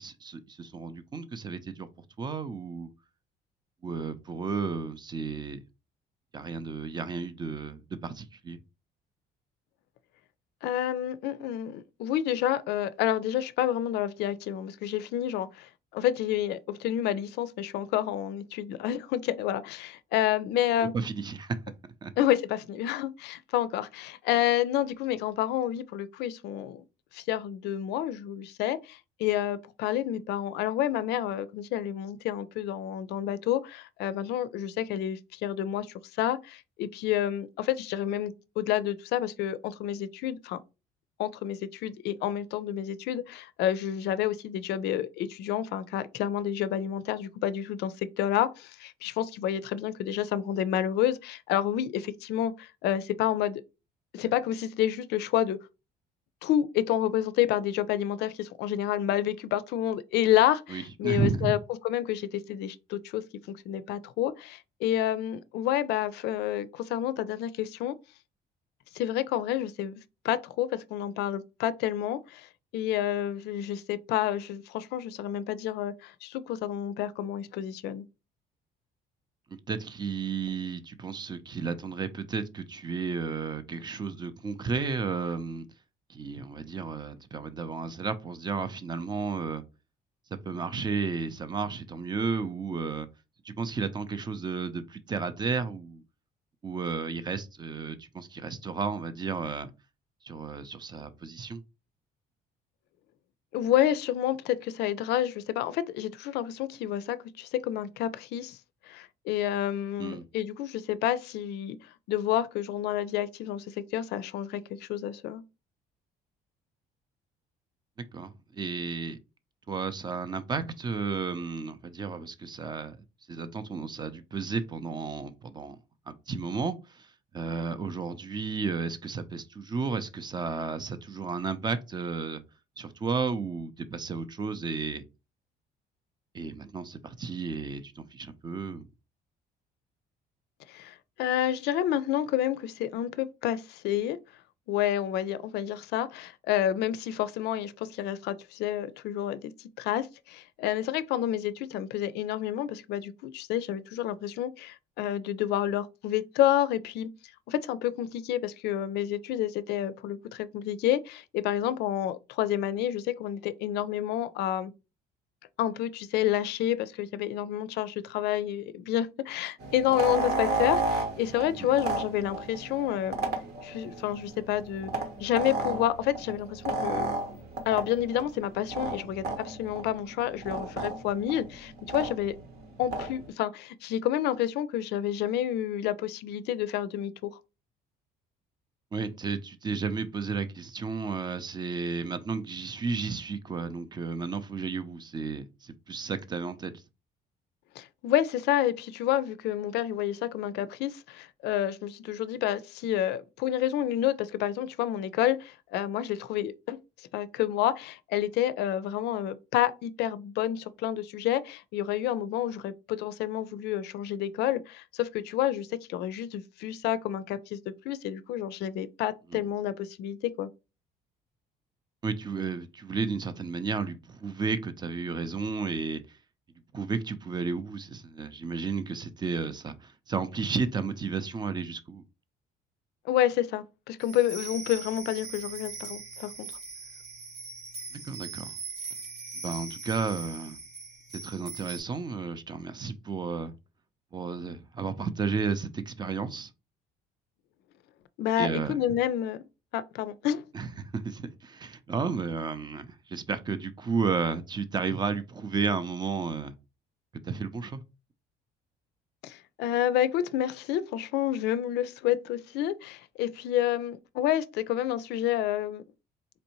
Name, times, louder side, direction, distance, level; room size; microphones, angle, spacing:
voice 1, 0.0-1.9 2.2-2.9 3.8-5.6 6.3-8.6 20.9-21.6 22.0-22.1 60.7-61.6 79.5-85.7 86.1-89.6 90.4-93.1 93.4-96.0 96.6-99.7 100.2-101.6 110.0-110.2 118.1-119.2 119.7-123.0 123.3-125.8 126.1-132.4 132.8-135.0 136.3-138.9 171.6-171.7 188.9-196.8 219.3-219.4 222.0-226.0 226.7-232.0 237.9-238.5 239.3-240.6 241.2-243.5 244.1-246.5 248.4-248.8 250.5-256.5 257.2-257.8, right 5 dB, 25° right, 0.5 m, -33 dB
voice 2, 10.6-20.9 22.2-26.8 27.1-40.6 41.2-53.6 54.1-55.6 56.4-61.6 61.8-68.0 68.9-72.5 72.7-78.0 103.5-108.6 108.9-111.8 112.1-115.4 140.7-144.2 144.7-149.5 149.8-157.1 157.5-164.7 165.6-173.2 173.6-174.9 175.2-177.1 177.7-182.4 182.8-187.4 197.8-206.8 207.1-220.5 233.1-236.5 248.2-249.4 249.7-250.4 259.2-265.8, left 11 dB, 75° left, 0.4 m, -29 dB
sound 1, 169.6-183.3, right 2 dB, 70° right, 1.2 m, -33 dB
sound 2, 234.0-241.8, right 4 dB, 85° right, 2.3 m, -41 dB
4.3 x 2.6 x 2.9 m
cardioid pair, 110°, 17 cm